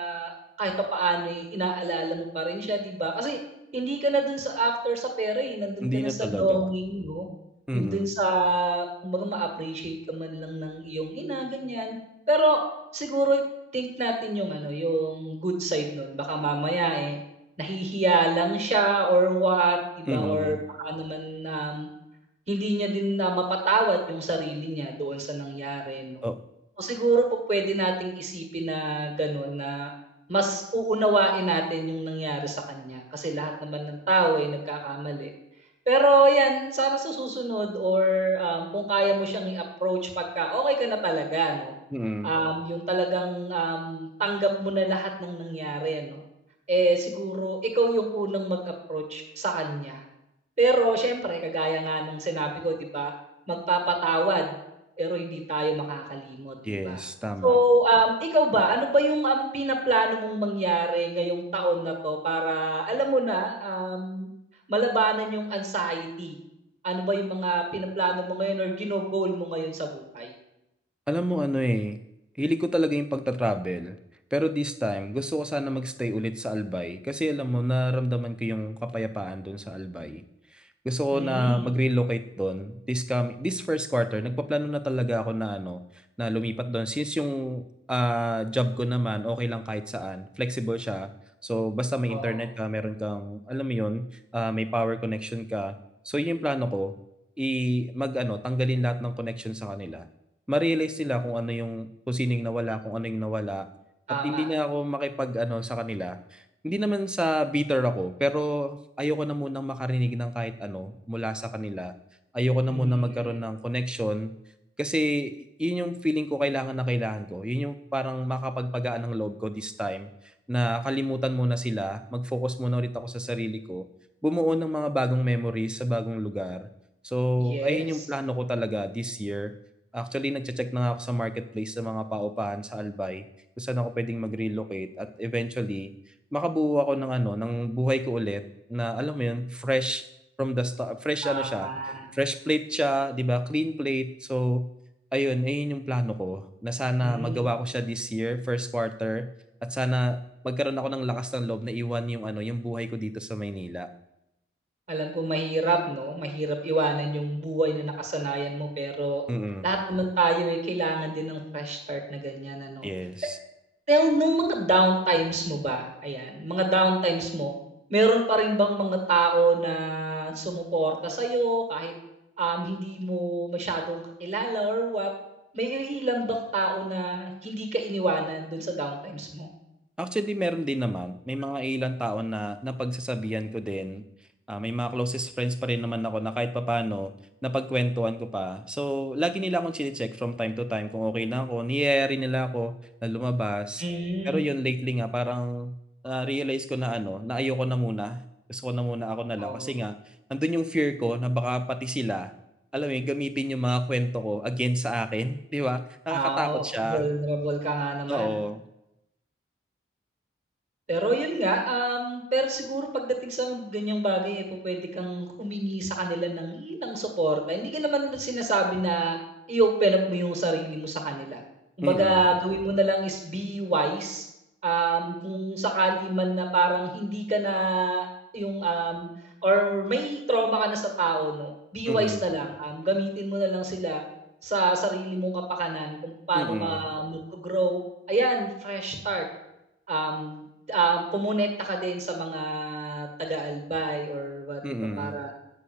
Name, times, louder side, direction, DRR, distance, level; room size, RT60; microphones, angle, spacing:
voice 1, 0.0-3.4 3.7-7.3 7.7-12.0 12.3-12.6 12.9-13.4 13.7-17.2 17.6-21.9 22.5-26.2 26.8-29.9 30.3-35.3 35.9-41.7 42.2-46.2 46.7-50.0 50.6-53.1 53.5-54.5 55.0-57.0 57.4-64.3 64.7-66.4 66.8-70.3 81.1-81.7 92.1-92.4 104.1-104.5 112.7-113.3 127.4-127.8 141.2-142.0 147.0-147.4 154.9-159.2 159.6-162.9 163.9-167.5 167.9-171.9 172.4-175.1 175.5-179.5 193.8-194.5 199.4-199.7 206.1-208.3 210.9-219.2 219.5-221.4 221.8-224.3 224.6-228.1 228.3-229.1 229.4-234.0 234.4-237.8 238.1-239.2 239.9-244.6 245.0-245.3, right 2 dB, 40° right, 4 dB, 1.6 m, -26 dB
voice 2, 5.8-6.7 7.7-8.1 20.1-20.6 26.2-26.3 41.9-42.3 56.6-57.6 71.1-72.0 72.4-74.0 74.3-80.2 80.5-85.8 86.2-87.6 87.9-91.1 91.4-94.1 94.3-95.8 96.0-97.0 97.4-100.1 100.5-103.7 104.1-111.9 112.3-114.3 114.8-115.3 115.6-120.1 120.5-123.9 124.2-126.7 127.0-129.5 129.9-133.3 133.6-135.9 136.3-138.4 138.7-140.0 140.4-141.7 142.1-144.7 145.1-149.3 149.6-153.9 159.3-159.7 162.8-163.4 180.0-184.0 184.5-187.1 187.4-192.7 193.0-193.8 194.2-195.7 196.0-198.2 198.5-200.0 200.3-202.3 202.7-205.8 206.1-207.0 208.1-208.6 221.8-222.2 231.9-232.2 236.3-236.8 244.6-245.1, equal, 5° right, 10 dB, 0.4 m, -28 dB
8.3 x 6.6 x 7.0 m, 0.86 s
head